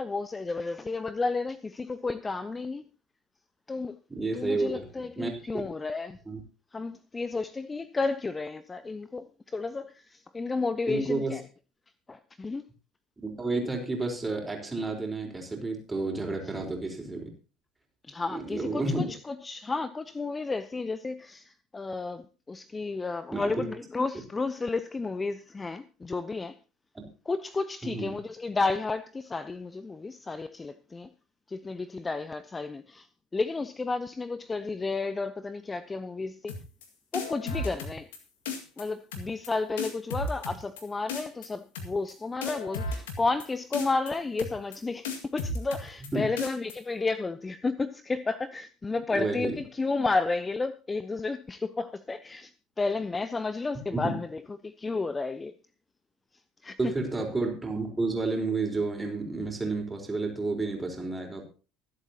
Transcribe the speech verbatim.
वो से जबरदस्ती में बदला ले रहा है, किसी को कोई काम नहीं है। तो ये तो सही मुझे बोल रहे लगता है कि मैं। क्यों हो रहा है, हाँ, हम ये सोचते हैं कि ये कर क्यों रहे हैं ऐसा, इनको थोड़ा सा इनका इनको मोटिवेशन क्या बस है। हम्म, उनका वही था कि बस एक्शन ला देना है कैसे भी, तो झगड़ा करा दो किसी से भी। हाँ किसी कुछ कुछ मतलब कुछ हाँ कुछ मूवीज ऐसी हैं जैसे अ, उसकी हॉलीवुड ब्रूस ब्रूस विलिस की मूवीज हैं जो भी हैं, कुछ कुछ ठीक है। मुझे उसकी डाई हार्ड की सारी मुझे मूवीज सारी अच्छी लगती हैं, जितनी भी थी डाई हार्ड सारी में। लेकिन उसके बाद उसने कुछ कर दी, रेड और पता नहीं क्या क्या मूवीज थी, वो कुछ भी कर रहे हैं। मतलब बीस साल पहले कुछ हुआ था, अब सबको मार रहे हैं, तो सब वो उसको मार रहा है, वो कौन किसको मार रहा है ये समझने के मुझे तो पहले तो मैं विकिपीडिया खोलती हूँ उसके बाद मैं पढ़ती हूँ कि वही क्यों मार रहे हैं ये लोग एक दूसरे को, क्यों मार रहे हैं। पहले मैं समझ लो, उसके बाद में देखो कि क्यों हो रहा है ये। तो फिर तो आपको टॉम क्रूज वाले मूवीज जो मिशन इम्पॉसिबल है तो वो भी नहीं पसंद आएगा।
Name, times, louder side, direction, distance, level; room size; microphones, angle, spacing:
voice 1, 0.0-2.8 3.7-4.0 4.3-6.2 6.7-11.4 12.1-12.7 18.1-26.6 27.3-31.1 31.5-33.1 33.3-36.6 37.1-38.1 38.8-52.5 52.8-55.5 56.6-56.9, left 3 dB, 20° left, 0.7 m, -32 dB
voice 2, 4.1-5.6 6.3-6.4 10.9-11.4 13.2-17.3 18.3-19.1 23.3-23.7 26.9-27.1 27.8-28.2 46.1-46.3 49.1-49.5 53.9-54.2 56.8-61.5, right 3 dB, 15° right, 4.3 m, -31 dB
sound 1, 36.5-36.8 37.1-38.2 38.5-38.8 39.1-39.5 39.8-40.8 41.1-41.5 41.7-42.1 42.4-43.4 43.7-44.1 44.4-44.8 45.0-46.1 46.4-46.7, left 3 dB, 70° left, 2.0 m, -34 dB
24.5 x 8.2 x 2.9 m
figure-of-eight pair, 65°, 0 cm